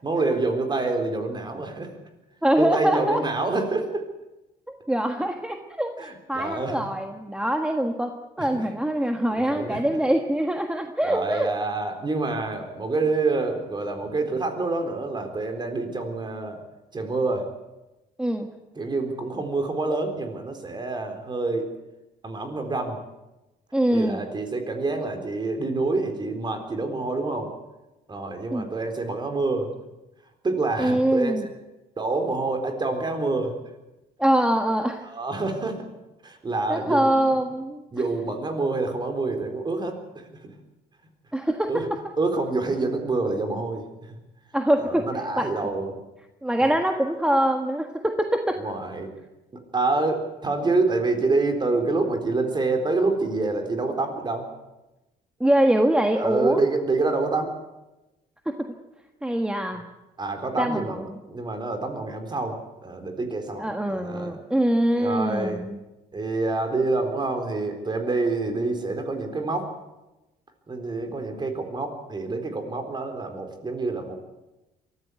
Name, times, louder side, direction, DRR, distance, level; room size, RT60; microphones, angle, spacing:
voice 1, 0.0-1.9 2.6-4.1 6.0-6.8 8.4-8.7 9.3-9.9 11.0-16.6 16.9-17.5 18.7-21.7 22.2-23.0 23.9-27.5 28.1-29.8 30.4-31.4 32.0-33.5 35.0-35.9 36.2-37.1 37.9-40.5 41.7-41.9 42.2-44.2 44.8-46.0 48.6-49.1 49.5-54.5 56.2-57.5 60.2-64.4 65.0-65.7 66.1-69.7 70.7-74.2, right 3 dB, 25° right, 5 dB, 4.0 m, -27 dB
voice 2, 2.4-3.2 4.7-11.5 18.2-18.5 23.7-24.3 28.5-28.7 30.8-31.5 34.2-35.0 36.7-37.8 41.3-42.0 44.5-45.1 45.4-45.5 46.4-48.6 55.4-56.6 58.4-58.6 59.2-59.9 60.6-61.0 63.6-65.8, right 1 dB, 5° right, 4 dB, 1.6 m, -24 dB
23.0 x 15.0 x 8.4 m, 1.0 s
cardioid pair, 110°, 17 cm